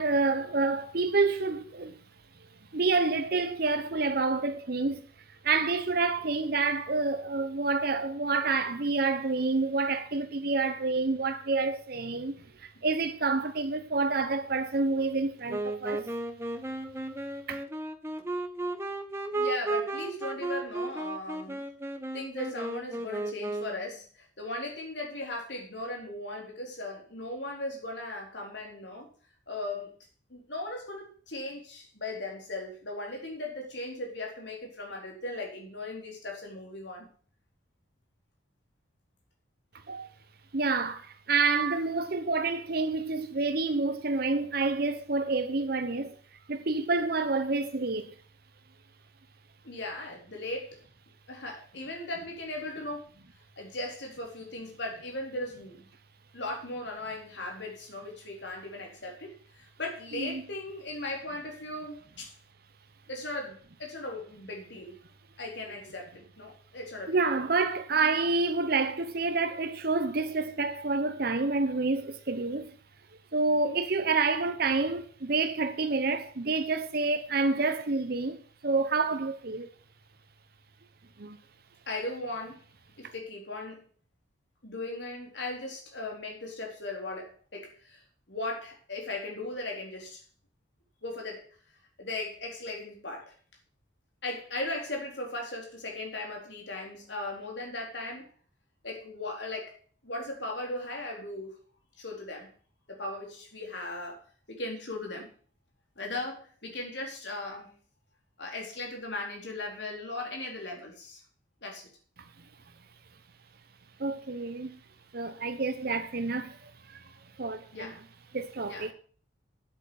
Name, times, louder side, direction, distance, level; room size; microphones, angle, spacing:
voice 1, 0.0-2.0 2.7-5.0 5.4-16.1 17.5-17.6 39.9-40.1 40.5-46.1 46.5-48.1 60.2-60.4 67.1-72.7 73.3-79.7 81.2-81.4 83.0-83.1 114.0-114.8 115.1-117.0 117.4-117.9 118.3-118.9, right 3 dB, 55° right, 0.9 m, -28 dB
Wind instrument woodwind instrument, 15.5-23.9, right 2 dB, 15° right, 1.1 m, -34 dB
voice 2, 19.3-21.6 22.1-29.1 29.5-29.9 30.3-37.1 49.6-50.8 51.3-53.1 53.6-55.9 56.3-62.3 63.1-65.0 65.4-67.4 73.6-74.1 81.9-82.6 83.0-83.8 84.6-90.2 91.0-91.5 92.0-93.3 94.2-98.3 98.8-101.6 102.0-102.5 102.9-104.2 104.5-105.3 106.0-107.7 108.4-111.2 111.6-111.9 117.7-118.0 118.7-118.9, left 2 dB, 65° left, 4.0 m, -38 dB
10.0 x 8.3 x 7.1 m
head